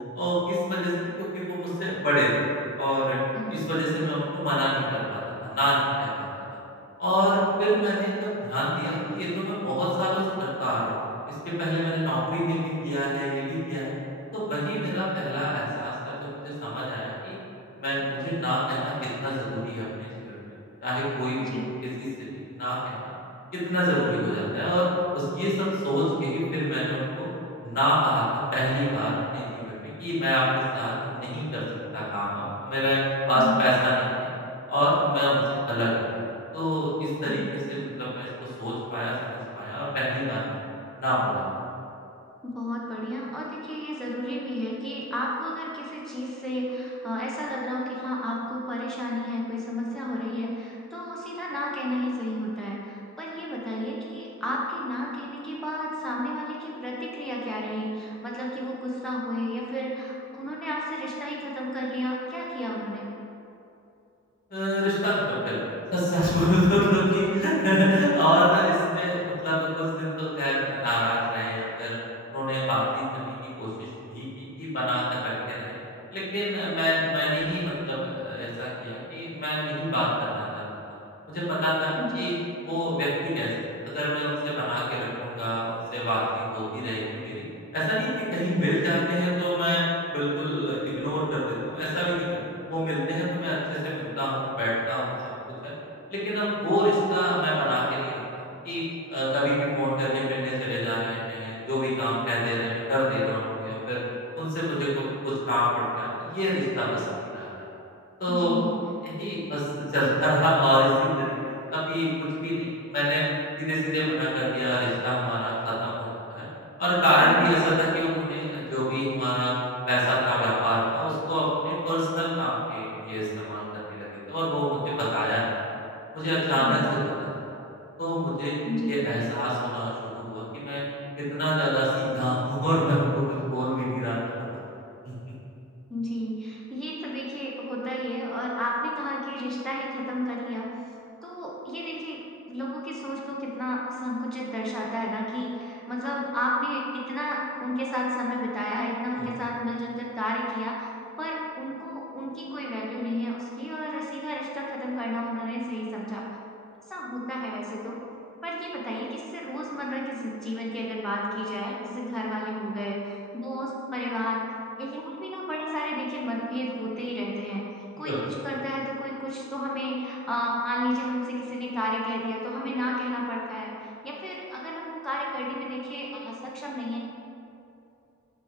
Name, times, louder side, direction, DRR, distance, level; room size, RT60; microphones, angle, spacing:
voice 1, 0.1-0.9 1.2-2.5 2.8-3.2 3.5-6.6 7.0-11.0 11.4-13.9 14.3-17.4 17.8-18.9 19.2-20.4 20.8-21.7 22.0-22.1 22.3-23.1 23.5-27.3 27.6-28.2 28.5-30.4 30.7-31.6 31.9-34.3 34.7-36.2 36.5-37.4 37.7-38.3 38.6-40.6 41.0-41.4 64.5-72.0 72.3-75.8 76.1-80.6 81.3-82.3 82.6-87.4 87.7-89.8 90.1-95.2 95.6-95.7 96.1-98.8 99.1-104.0 104.3-107.5 108.2-108.6 109.0-111.3 111.6-113.2 113.6-116.5 116.8-119.5 119.9-125.5 126.1-126.8 127.2-127.5 128.0-128.5 128.9-130.8 131.2-134.6 135.0-135.1 149.1-149.3 167.9-168.2, equal, 45° left, -8 dB, 1.2 m, -26 dB
voice 2, 42.4-63.0 66.7-66.8 82.0-82.2 108.3-108.7 117.2-117.4 126.5-126.8 128.6-129.0 135.9-140.7 141.2-142.2 142.5-150.9 151.2-156.3 156.9-158.0 158.4-164.4 164.8-167.6 168.0-177.0, equal, 5° left, -6 dB, 0.6 m, -32 dB
3.3 x 3.1 x 4.7 m, 2.7 s
head